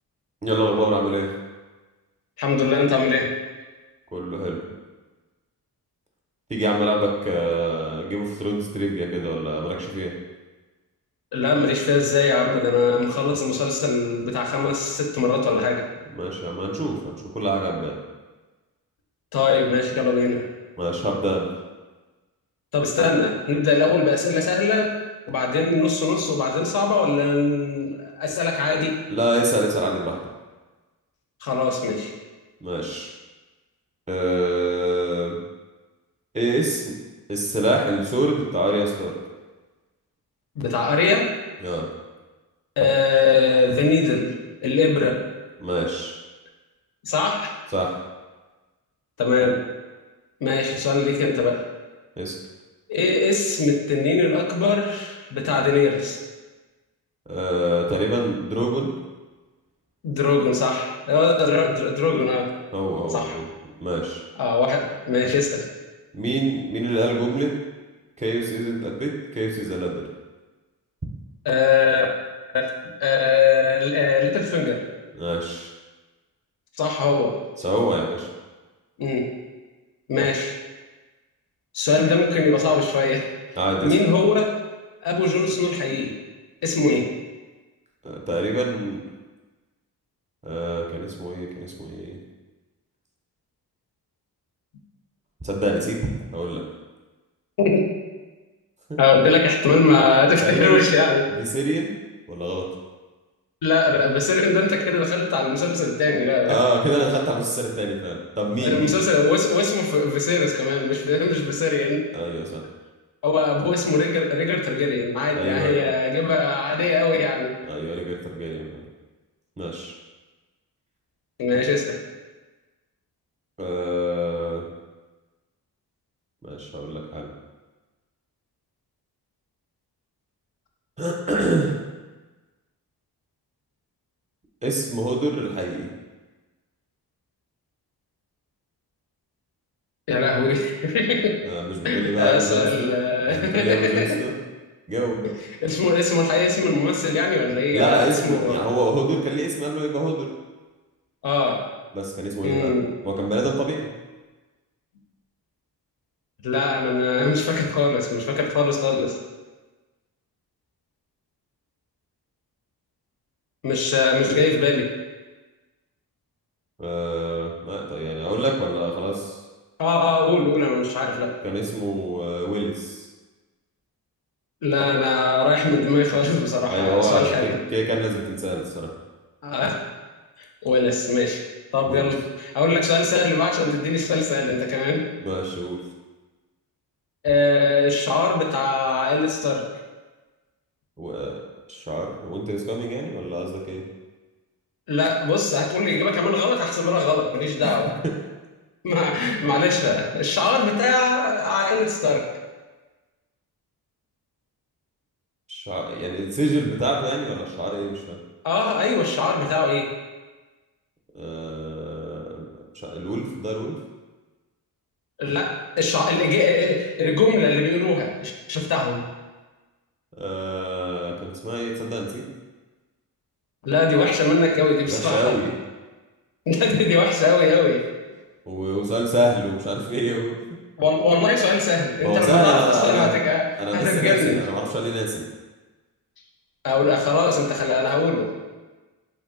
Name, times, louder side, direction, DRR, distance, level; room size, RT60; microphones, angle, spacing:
voice 1, 0.4-1.3 4.1-4.6 6.5-10.1 16.2-18.0 20.8-21.5 29.1-30.2 32.6-33.1 34.1-35.4 36.3-37.0 37.3-39.1 41.6-41.9 45.6-46.2 47.7-48.0 52.2-52.3 57.3-58.9 62.7-63.5 63.8-64.2 66.1-67.5 68.2-70.0 75.2-75.7 77.6-78.3 83.6-83.9 88.0-89.0 90.4-92.2 95.4-96.0 96.3-96.6 98.9-99.0 100.4-100.8 101.3-102.0 102.3-102.7 106.4-108.9 112.1-112.6 115.3-115.8 117.6-118.8 119.6-119.9 123.6-124.6 126.4-127.3 131.0-131.8 134.6-135.9 141.4-143.0 143.3-144.4 144.9-145.3 147.7-150.3 151.9-152.7 153.0-153.9 166.8-169.4 171.4-173.1 176.6-178.9 181.8-182.1 185.2-185.8 191.0-191.4 191.7-193.8 197.4-197.7 198.0-198.1 205.5-208.2 211.1-212.5 212.8-213.8 220.2-222.2 224.9-225.5 228.5-230.4 232.0-233.2 233.6-235.2, right 1 dB, 20° right, 0 dB, 0.5 m, -25 dB
voice 2, 2.4-3.3 11.3-15.8 19.3-20.4 22.7-24.9 25.3-29.0 31.4-32.1 40.6-41.3 42.8-44.4 44.6-45.1 47.0-47.5 49.2-49.6 50.4-51.6 52.9-56.2 60.0-62.5 63.1-63.4 64.4-65.6 71.5-72.1 72.5-72.6 73.0-74.8 76.8-77.3 79.0-79.3 80.1-80.6 81.7-83.3 83.8-84.4 85.0-86.1 86.6-87.1 97.7-97.9 99.0-101.2 103.6-106.6 108.6-112.1 113.2-117.5 121.4-122.0 140.1-141.4 141.8-144.2 145.6-148.6 151.2-151.6 152.4-152.9 156.4-159.2 163.6-164.9 169.8-171.3 174.6-177.5 179.4-179.8 180.6-181.4 181.7-185.0 187.2-189.6 194.9-197.9 198.8-202.2 208.4-209.9 215.2-219.0 223.6-225.2 226.5-227.8 230.8-234.4 236.6-238.3, left 4 dB, 60° left, 3 dB, 0.5 m, -21 dB
2.5 x 2.1 x 3.7 m, 1.2 s
cardioid pair, 50°, 41 cm